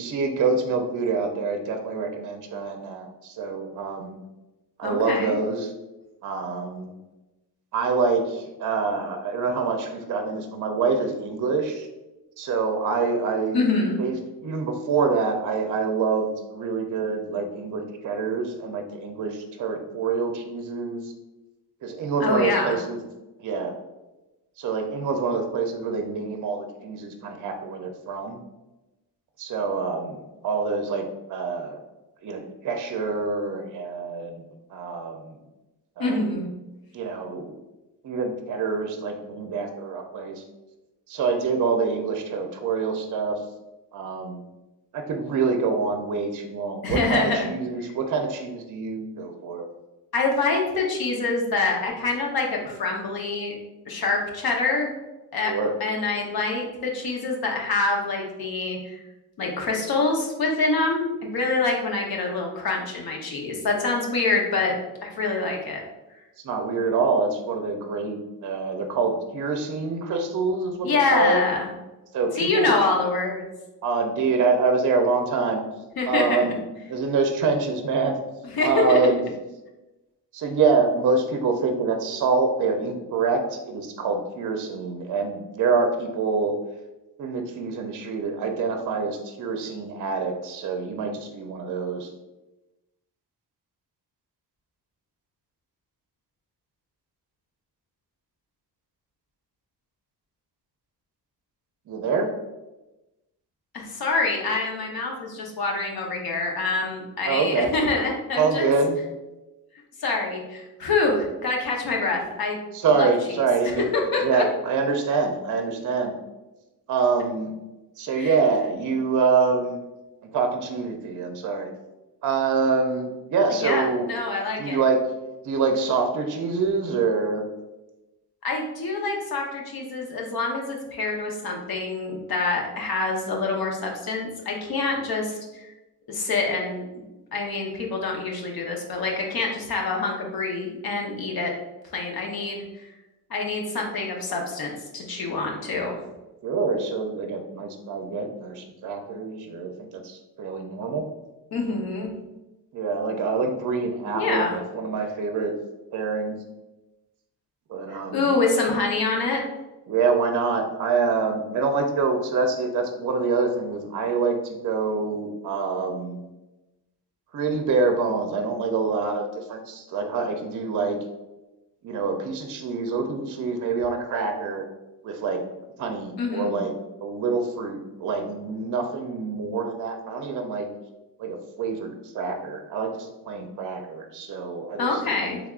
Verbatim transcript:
see a goat's milk Buddha out there, I definitely recommend trying that. So um, I love Okay. those. Um, I like, uh, I don't know how much we've gotten in this, but my wife is English. So I, I hmm bas- even before that, I, I loved really good like English cheddars and like the English territorial cheeses. Because England's Oh one of those yeah. places, yeah. So like England's one of those places where they name all the cheeses kind of after where they're from. So um, all those like uh, you know Cheshire and um, uh, hmm you know even cheddars like named after a place. So I dig all the English territorial stuff. Um, I could really go on way too long. What kind of cheeses? What kind of cheese do you go for? I like the cheeses that I kind of like a crumbly, sharp cheddar. uh, Sure. And I like the cheeses that have like the like crystals within them. I really like when I get a little crunch in my cheese. That sounds weird, but I really like it. It's not weird at all. That's one of the great. Uh, they're called tyrosine crystals, is what they're called. Yeah. So See, you know people, all the words. uh, dude, I, I was there a long time. Um, I was in those trenches, man. Um, so yeah, most people think that that's salt. They're incorrect. It is called tyrosine, and there are people in the cheese industry that identify as tyrosine addicts. So you might just be one of those. You there? Sorry, I my mouth is just watering over here. Um, Oh, okay. I I'm All just good. sorry. Whew, gotta catch my breath. I love Sorry, sorry. I cheese. didn't mean. Yeah, I understand. I understand. Um, so yeah, you. Um, I'm talking cheesy to you. I'm sorry. Um, yeah. Yeah, So, no, I do like you it. like do you like softer cheeses or? I do like softer cheeses as long as it's paired with something that has a little more substance. I can't just sit and, I mean, people don't usually do this, but like I can't just have a hunk of brie and eat it plain. I need I need something of substance to chew on too. Sure. So like a nice baguette or some crackers, or I think that's fairly normal. hmm Yeah, like I like brie and apple. Yeah. That's one of my favorite pairings. But Ooh, um, with some honey on it. yeah, why not? I um I don't like to go. So that's the that's one of the other things is I like to go um pretty bare bones. I don't like a lot of different s- like I I can do like you know a piece of cheese, a little piece of cheese, maybe on a cracker with like honey or hmm like a little fruit, like nothing more than that. I don't even like like a flavored cracker. I like just a plain cracker. So I just I Okay.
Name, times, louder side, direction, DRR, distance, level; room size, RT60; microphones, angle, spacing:
voice 1, 0.0-4.2 4.8-5.7 6.2-6.9 7.7-11.9 12.4-13.6 14.0-14.1 14.4-21.0 21.8-23.0 23.4-23.8 24.6-28.4 29.4-31.8 32.2-34.4 34.7-35.3 36.0-36.2 36.9-37.5 38.0-40.4 41.1-43.4 43.9-44.4 44.9-49.7 55.4-55.7 66.4-71.5 72.1-72.7 73.8-75.6 76.1-76.6 76.9-78.2 78.6-79.2 80.3-86.5 87.2-92.1 101.9-102.3 107.3-107.7 108.3-109.0 112.7-113.9 114.2-116.1 116.9-117.5 118.0-119.8 120.3-121.7 122.2-124.1 124.6-125.0 125.4-127.4 146.4-151.1 152.7-154.5 154.7-155.5 155.9-156.4 157.7-158.3 159.9-166.2 167.3-171.0 171.8-174.6 175.0-175.4 175.8-176.7 177.0-180.7 181.2-185.3, right 4 dB, 50° right, 5 dB, 0.5 m, -26 dB
voice 2, 4.8-5.4 13.5-14.0 22.2-22.8 36.0-36.5 46.8-47.5 47.8-47.9 50.1-53.5 53.9-54.9 55.3-55.5 55.8-59.0 59.4-64.7 65.0-65.8 70.8-71.7 72.3-73.5 76.0-76.2 78.5-79.0 103.7-108.6 110.0-112.6 112.9-113.1 113.7-114.4 118.2-118.3 123.6-124.8 128.4-135.7 136.1-136.8 137.3-141.5 141.9-142.9 143.3-146.0 151.5-152.1 154.1-154.6 158.1-159.4 176.2-176.7 184.8-185.4, left 3 dB, 60° left, 0 dB, 0.9 m, -26 dB
3.4 x 3.4 x 2.4 m, 1.0 s
cardioid pair, 85°, 41 cm